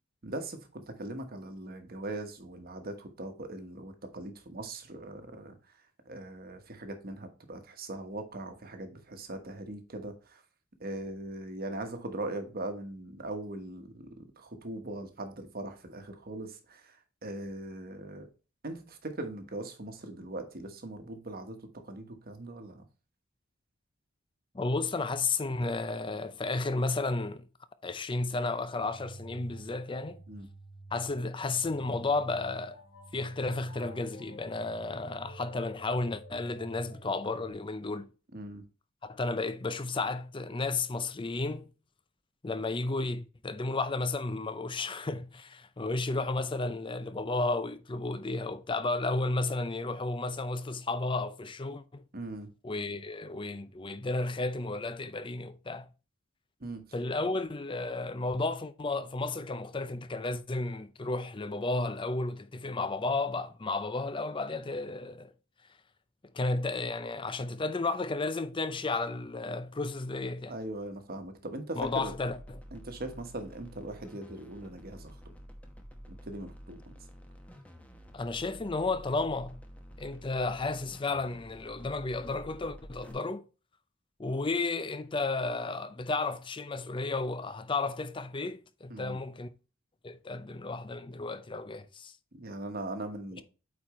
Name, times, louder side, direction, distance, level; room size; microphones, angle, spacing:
voice 1, 0.2-5.6 6.1-10.4 10.8-14.0 14.4-16.9 17.2-18.3 18.6-21.6 21.9-22.8 30.3-30.5 38.3-38.6 52.1-52.5 56.6-56.8 70.5-72.1 72.7-75.1 76.3-76.8 88.9-89.2 92.3-93.4, right 2 dB, 50° right, 1.3 m, -40 dB
voice 2, 24.5-27.5 27.8-30.2 30.9-32.8 33.1-38.1 39.0-41.7 42.4-52.0 52.6-55.9 56.9-65.3 66.3-70.6 71.8-72.6 78.1-79.6 80.0-83.4 84.2-89.5 90.0-92.1 93.3-93.4, left 3 dB, 25° left, 0.5 m, -33 dB
sound 1, 28.8-37.5, right 1 dB, 90° left, 1.3 m, -50 dB
sound 2, 71.8-83.1, equal, 5° left, 1.0 m, -50 dB
8.4 x 4.5 x 3.1 m
head